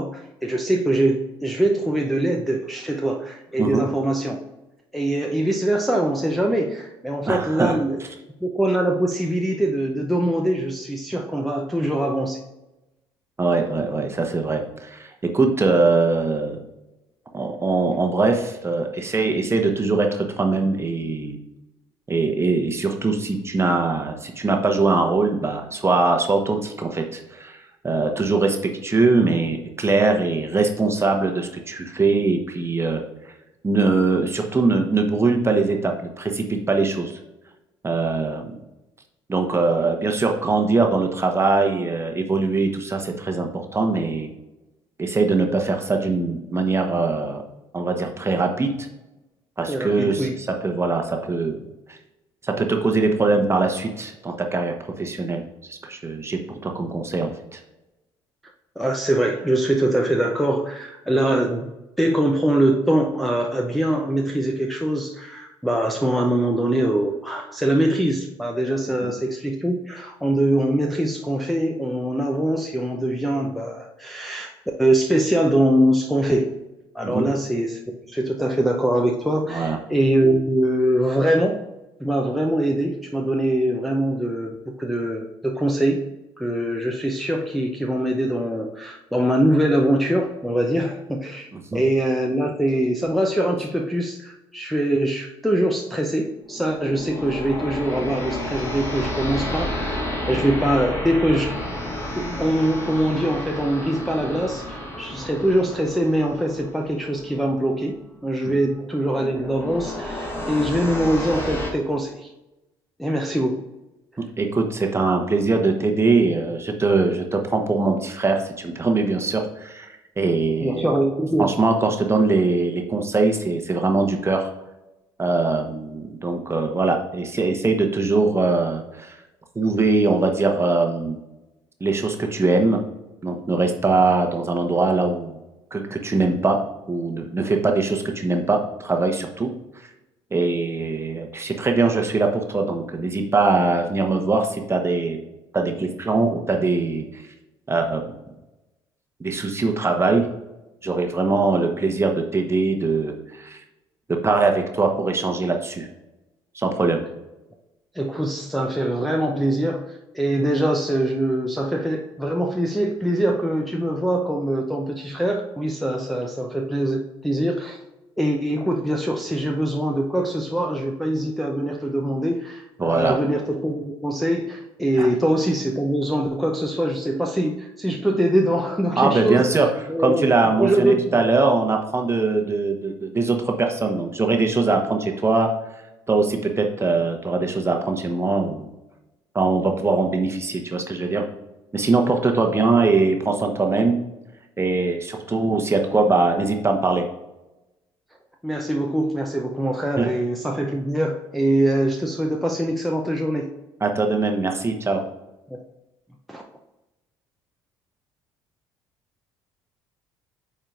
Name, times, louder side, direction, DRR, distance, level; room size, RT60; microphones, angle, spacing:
voice 1, 0.0-4.4 4.9-8.0 8.4-12.4 49.7-50.4 58.8-61.7 62.0-74.5 74.8-76.5 76.9-81.6 82.0-86.0 86.4-91.5 91.7-100.0 100.3-101.5 102.2-112.3 113.0-113.7 120.6-121.5 157.9-167.8 168.2-181.2 192.6-192.7 198.4-203.5 205.5-205.6 206.3-206.4, right 1 dB, ahead, 0 dB, 0.7 m, -23 dB
voice 2, 7.3-7.8 13.4-16.6 17.3-21.4 22.1-27.6 27.8-33.0 33.6-37.1 37.8-38.6 39.3-44.3 45.0-47.4 47.7-48.9 49.6-51.6 51.9-52.0 52.4-57.6 69.0-69.1 77.0-77.3 79.5-79.8 91.5-91.8 108.4-108.5 114.4-120.9 121.4-124.5 125.2-129.2 129.5-131.2 131.8-132.8 133.2-135.4 135.7-136.6 136.9-139.5 140.3-145.2 145.5-147.2 147.7-148.0 149.2-150.2 150.8-153.6 154.1-155.9 156.5-157.0 172.8-173.1 175.0-175.1 179.0-179.7 180.0-185.5 186.1-188.7 189.3-191.3 191.7-194.0 194.6-197.0 200.0-200.1 203.8-205.0, right 3 dB, 20° right, 3 dB, 1.0 m, -22 dB
sound 1, 96.5-111.7, left 1 dB, 20° left, 1.9 m, -31 dB
8.8 x 4.3 x 2.5 m, 0.99 s
figure-of-eight pair, 50°, 13 cm